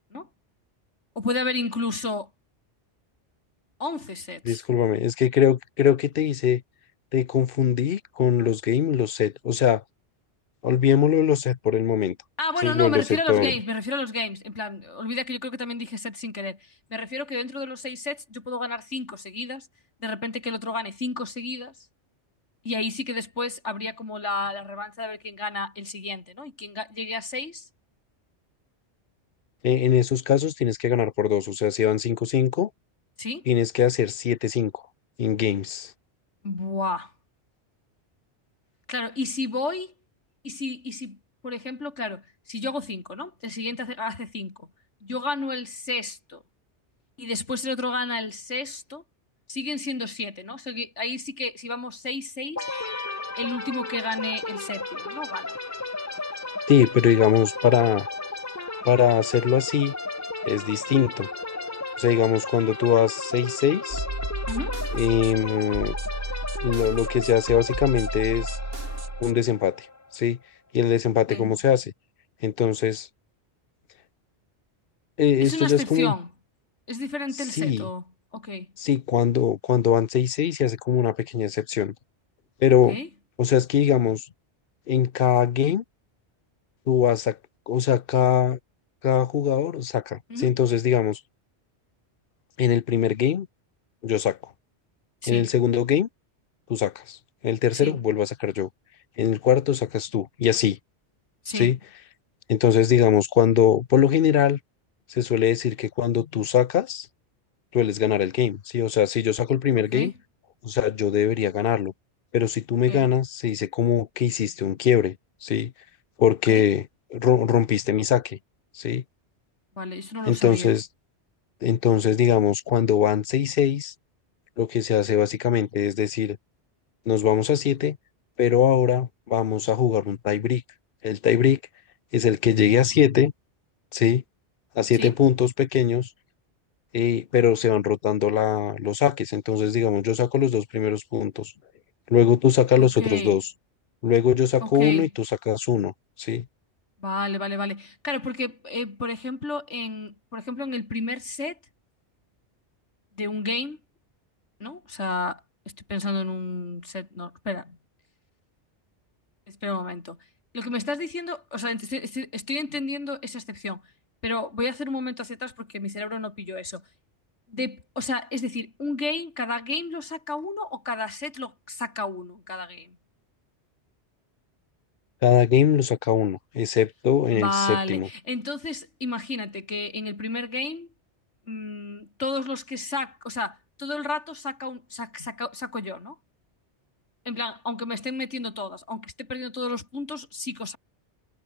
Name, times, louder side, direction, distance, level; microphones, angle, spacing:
voice 1, 1.1-2.3 3.8-4.6 12.4-19.7 20.0-21.7 22.6-27.7 33.2-33.4 36.4-37.1 38.9-39.9 40.4-41.2 41.4-44.7 45.0-46.4 47.2-49.0 49.5-52.6 53.4-55.5 64.5-64.8 71.3-71.5 75.4-76.3 76.9-78.0 78.3-78.7 82.9-83.1 90.3-90.5 95.2-95.5 97.7-98.0 101.4-101.7 109.8-110.1 112.9-113.1 116.5-116.7 119.8-120.8 134.9-135.1 142.8-143.4 144.6-145.1 147.0-151.6 153.1-153.8 154.6-155.4 155.7-157.8 159.5-160.2 160.5-163.8 164.2-166.8 167.5-173.0 177.3-180.9 181.5-186.1 187.2-190.8, left 3 dB, 90° left, 3.3 m, -31 dB
voice 2, 4.5-6.6 7.1-9.8 10.6-12.2 12.6-13.0 13.3-13.5 29.6-32.7 33.5-34.8 35.2-35.9 56.7-58.1 58.8-59.9 60.4-61.3 62.0-64.0 64.9-66.0 66.6-68.6 69.2-69.9 70.1-70.4 70.7-71.9 72.4-73.1 75.2-76.1 77.4-77.9 78.8-81.9 82.6-83.0 83.4-84.2 84.9-85.8 86.9-87.4 87.7-88.6 89.0-91.2 92.6-93.5 94.0-94.4 95.3-96.1 96.7-97.2 97.4-98.7 99.2-100.8 101.5-101.8 102.5-104.6 105.1-107.1 107.7-110.1 110.6-111.9 112.3-115.2 115.4-115.7 116.2-116.8 117.1-118.4 118.7-119.0 120.3-120.9 121.6-123.9 124.6-126.4 127.1-128.0 128.4-130.6 131.0-131.6 132.1-133.3 133.9-134.2 134.8-136.1 136.9-141.5 142.1-143.4 144.0-145.9 146.2-146.4 175.2-178.1, left 9 dB, 55° left, 0.9 m, -21 dB
sound 1, 52.6-70.2, left 3 dB, 20° left, 0.6 m, -34 dB
sound 2, 63.9-69.3, right 2 dB, 55° right, 3.7 m, -33 dB
omnidirectional pair, 1.2 m